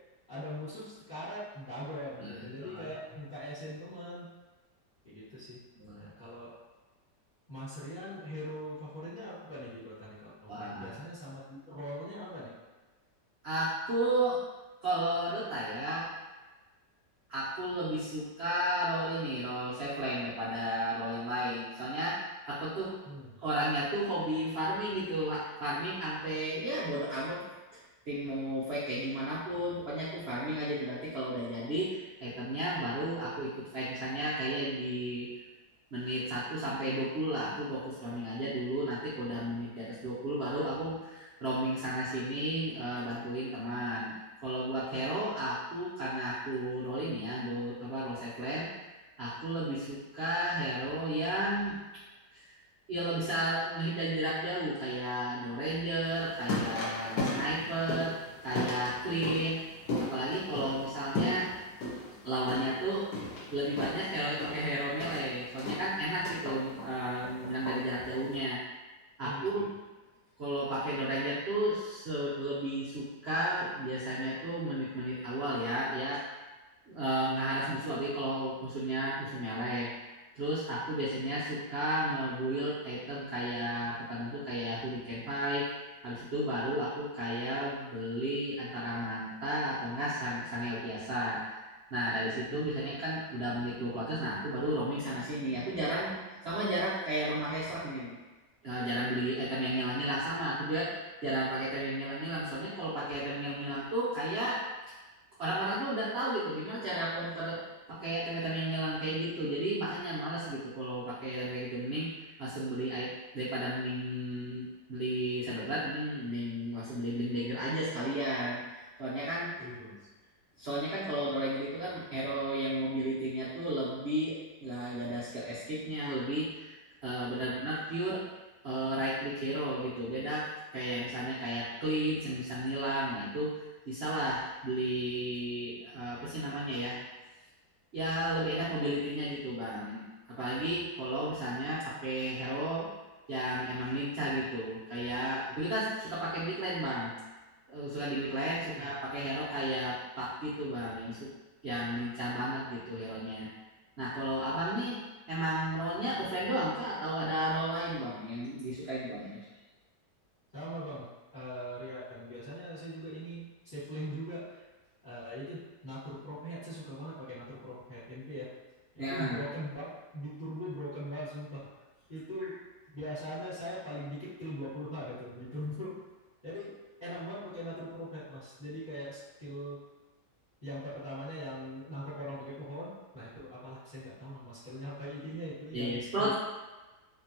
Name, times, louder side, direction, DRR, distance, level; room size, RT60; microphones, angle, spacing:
voice 1, 0.3-4.3 5.0-5.6 5.9-6.5 7.5-12.5 23.0-23.4 69.2-69.8 92.5-92.7 119.6-120.1 127.3-127.6 148.6-148.9 160.5-164.6 165.0-168.5 168.9-171.7 172.1-172.6 172.9-176.0 176.4-179.8 180.6-186.3, equal, 25° left, -14 dB, 1.3 m, -41 dB
voice 2, 2.2-2.8 5.8-6.1 10.5-10.9 13.4-14.4 14.8-16.1 17.3-22.9 23.4-27.4 28.1-35.3 35.9-44.1 44.4-51.8 52.3-52.5 52.9-58.1 58.4-59.6 60.0-61.5 62.2-68.6 69.2-69.7 70.4-76.2 76.9-79.9 80.3-85.7 86.0-91.6 91.9-98.2 98.6-104.6 105.4-107.6 107.9-119.5 120.6-126.7 127.0-128.2 128.6-133.6 133.9-137.0 137.9-142.9 143.3-147.1 147.7-151.3 151.6-153.5 154.0-155.0 155.3-159.4 169.0-169.4 185.7-186.3, right 1 dB, 85° right, -8 dB, 0.5 m, -33 dB
sound 1, 56.0-68.3, left 2 dB, 65° left, 1.2 m, -37 dB
2.8 x 2.6 x 2.8 m, 1.2 s
omnidirectional pair, 1.9 m